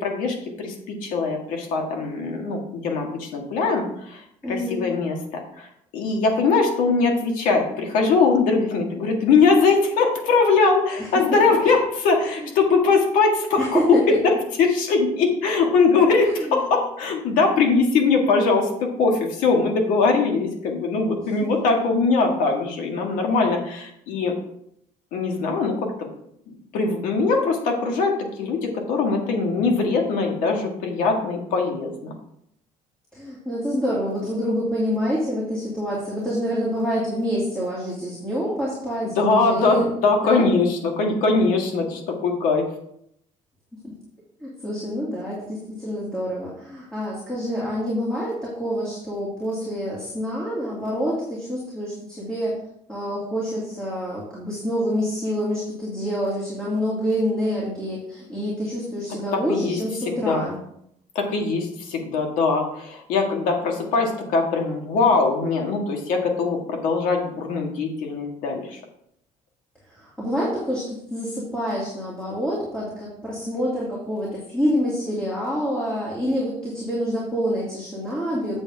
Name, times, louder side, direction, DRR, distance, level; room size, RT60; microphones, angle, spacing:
voice 1, 0.0-4.2 4.5-5.7 5.9-14.3 14.6-24.3 25.1-25.9 26.5-32.1 39.2-42.7 59.5-59.8 60.3-60.4 61.2-68.8, left 4 dB, 80° left, 2 dB, 1.9 m, -21 dB
voice 2, 4.4-4.8 11.0-11.1 12.4-12.5 13.6-14.0 16.2-16.6 33.1-39.9 40.2-40.5 44.4-52.5 52.9-60.6 69.9-78.6, equal, 5° left, -7 dB, 2.4 m, -27 dB
8.1 x 7.5 x 3.5 m, 0.73 s
cardioid pair, 145°, 14 cm